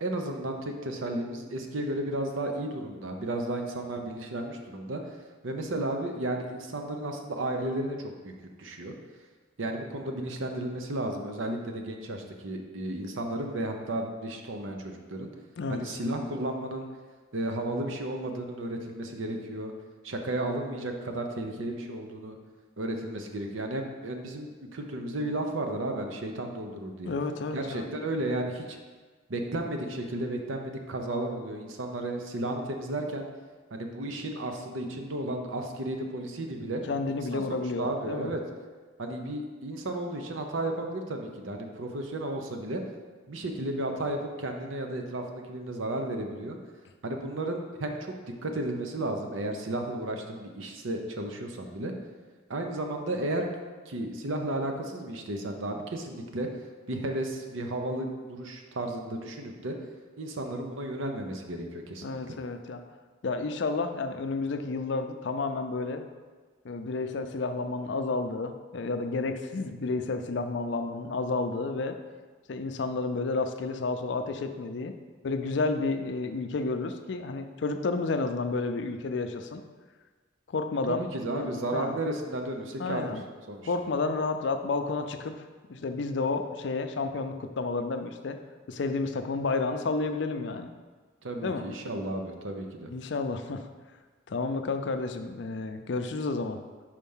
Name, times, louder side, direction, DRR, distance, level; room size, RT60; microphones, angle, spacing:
voice 1, 0.0-5.2 5.4-8.9 9.6-15.3 15.7-16.9 17.3-19.7 20.0-22.4 22.8-27.1 27.5-28.8 29.3-33.3 33.7-36.8 37.1-37.4 37.8-38.4 39.0-42.8 43.3-46.6 47.0-48.1 48.4-51.9 52.5-53.5 53.9-56.5 56.9-59.7 60.2-62.3 80.9-83.2 83.5-83.7 91.2-92.9, right 1 dB, 85° right, 3 dB, 0.8 m, -33 dB
voice 2, 27.0-27.9 36.9-38.3 62.0-62.8 63.2-66.1 66.6-72.0 72.5-74.9 75.2-79.6 80.5-81.1 81.3-81.9 82.8-83.2 83.6-85.3 85.7-88.4 88.7-90.7 91.4-91.6 92.9-93.7 94.3-96.6, left 3 dB, 65° left, 7 dB, 0.5 m, -31 dB
5.0 x 4.4 x 5.5 m, 1.4 s
head